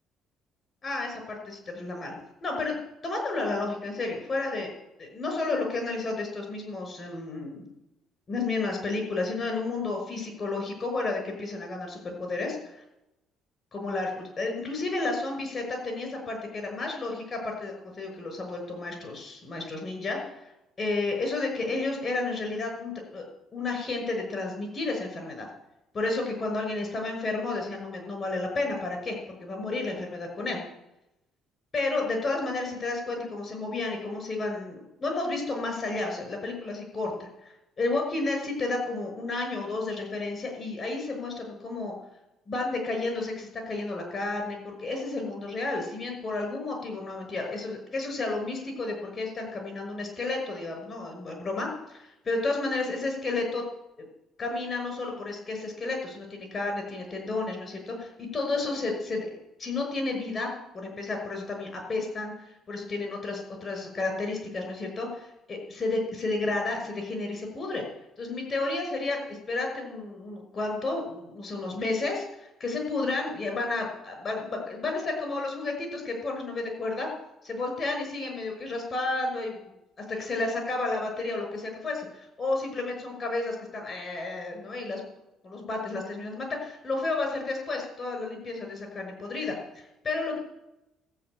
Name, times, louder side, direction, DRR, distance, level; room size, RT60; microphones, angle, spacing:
voice 1, 0.8-2.1 2.4-2.7 3.0-4.7 5.0-7.6 8.3-12.8 13.7-20.3 20.8-23.2 23.5-25.5 25.9-30.6 31.7-41.9 42.5-53.6 54.4-62.3 62.7-67.8 68.2-77.1 77.4-79.7 80.1-85.0 85.4-90.4, left 3 dB, 35° left, 3 dB, 6.1 m, -32 dB
13.5 x 5.8 x 8.9 m, 0.88 s
cardioid pair, 95°, 0 cm